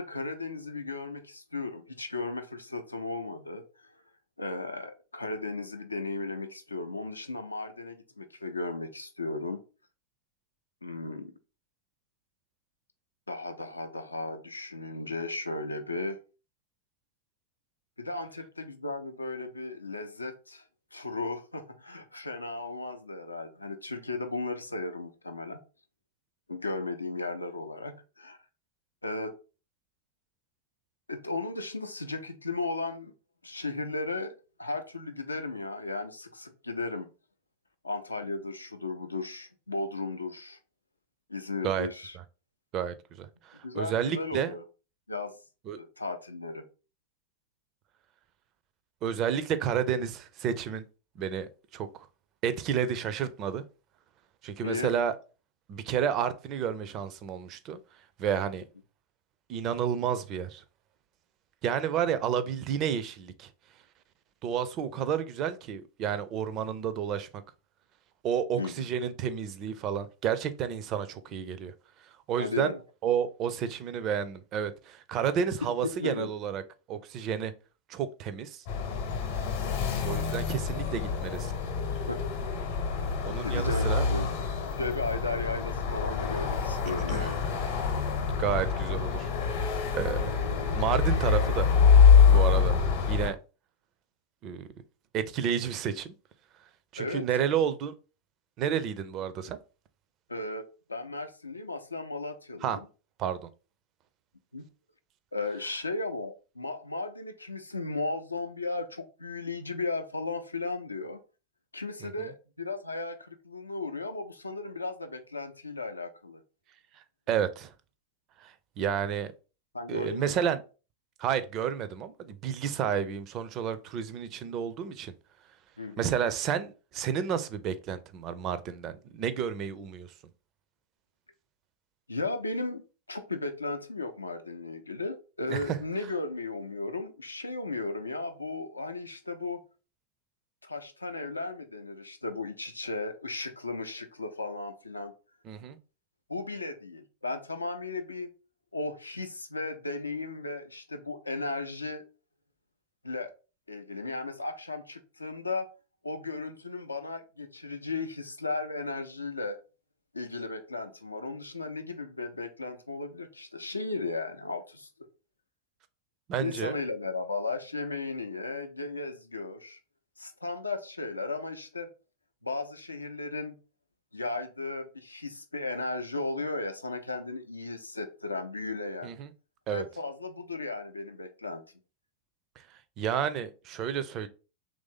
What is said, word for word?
Karadeniz'i bir görmek istiyorum. Hiç görme fırsatım olmadı. Ee, Karadeniz'i bir deneyimlemek istiyorum. Onun dışında Mardin'e gitmek ve görmek istiyorum. Hmm, daha daha daha düşününce şöyle bir... Bir de Antep'te güzel bir böyle bir lezzet turu fena olmazdı herhalde. Hani Türkiye'de bunları sayarım muhtemelen. Görmediğim yerler olarak. Ee, et, onun dışında sıcak iklimi olan şehirlere her türlü giderim ya. Yani sık sık giderim. Antalya'dır, şudur budur, Bodrum'dur, Gayet İzmir'dir. güzel. Gayet güzel. Güzel güzel Özellikle oluyor yaz ö- e, tatilleri. özellikle Karadeniz seçimin beni çok etkiledi, şaşırtmadı. Çünkü Niye? mesela bir kere Artvin'i görme şansım olmuştu ve hani inanılmaz bir yer. Yani var ya alabildiğine yeşillik. Doğası o kadar güzel ki yani ormanında dolaşmak, o Hı. oksijenin temizliği falan gerçekten insana çok iyi geliyor. O Hadi yüzden ya. o o seçimini beğendim. Evet. Karadeniz Hiç havası genel gitmedim. olarak oksijeni çok temiz. O yüzden kesinlikle gitmelisin. Onun yanı sıra Şöyle bir Ayder Yaylası'na falan gitmek istiyorum. gayet güzel olur. Ee, Mardin tarafı da bu arada yine e, etkileyici bir seçim. Çünkü Evet. nereli oldun? Nereliydin bu arada sen? Ee, ben Mersinliyim, aslen Malatyalıyım. Ha, pardon. Ee, şey ama Ma- Mardin'e kimisi muazzam bir yer, çok büyüleyici bir yer falan filan diyor. Hı Kimisi hı. de biraz hayal kırıklığına uğruyor ama bu sanırım biraz da beklentiyle alakalı. Evet. Yani Sen e, gördün mü? mesela hayır görmedim ama hani bilgi sahibiyim. Sonuç olarak turizmin içinde olduğum için. Hı hı. Mesela sen senin nasıl bir beklentin var Mardin'den? Ne görmeyi umuyorsun? Ya benim çok bir beklentim yok Mardin'le ilgili. Ee, ne görmeyi umuyorum? Şey umuyorum ya, bu hani işte bu taştan evler mi denir, işte bu iç içe ışıklı mışıklı falan filan. Hı hı. Bu bile değil. Ben tamamıyla bir o his ve deneyim ve işte bu enerjiyle ilgiliyim. Yani mesela akşam çıktığımda o görüntünün bana geçireceği hisler ve enerjiyle ilgili beklentim var. Onun dışında ne gibi bir beklentim olabilir ki, işte şehir yani alt üstü. Bence İnsanıyla merhabalaş, yemeğini ye, ge- gez gör. Standart şeyler ama işte bazı şehirlerin yaydığı bir his, bir enerji oluyor ya, sana kendini iyi hissettiren, hı büyüleyen. hı. En Evet. fazla budur yani benim beklentim. Yani şöyle söyle.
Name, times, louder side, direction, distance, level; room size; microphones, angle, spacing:
voice 1, 0.0-3.6 4.4-9.6 10.8-11.3 13.3-16.2 18.0-20.6 20.9-25.6 26.5-28.4 29.0-29.4 31.1-33.1 33.4-34.3 34.6-37.1 37.8-40.6 41.3-42.2 43.6-44.6 45.1-45.4 45.8-46.6 54.6-54.9 68.6-68.9 72.4-72.8 75.8-76.3 82.1-82.2 83.4-84.3 84.8-87.4 97.0-97.2 100.3-102.9 104.5-104.7 105.3-111.2 111.7-116.4 119.7-120.4 125.8-126.1 132.1-139.6 140.6-145.1 146.3-148.3 148.7-152.0 153.0-153.3 153.7-155.7 156.0-159.6 160.1-164.9 166.4-169.8 170.2-171.9 172.4-173.6 174.1-179.1 179.7-181.6, left 3 dB, 80° left, 0.4 m, -35 dB
voice 2, 42.7-44.5 45.7-45.8 49.0-50.8 51.2-51.9 52.4-53.6 54.4-55.1 55.7-57.8 58.2-58.6 59.5-60.6 61.6-63.5 64.4-67.3 68.2-71.7 72.3-72.7 73.0-76.6 76.9-77.5 77.9-78.6 80.0-81.5 83.2-84.1 87.1-87.3 88.4-89.3 89.9-91.7 92.3-92.7 93.1-93.4 94.4-94.7 95.1-96.1 96.9-97.9 98.6-99.6 102.6-102.8 103.2-103.5 112.0-112.3 117.3-117.7 118.4-119.3 119.9-120.6 121.2-125.1 126.0-130.1 135.5-135.8 145.5-145.8 166.3-166.7 179.0-179.3 179.7-179.9 183.0-184.3, right 8 dB, 35° right, 0.4 m, -31 dB
sound 1, 78.7-93.3, left 6 dB, 55° left, 0.8 m, -25 dB
3.1 x 2.6 x 3.4 m
figure-of-eight pair, 90°, 0 cm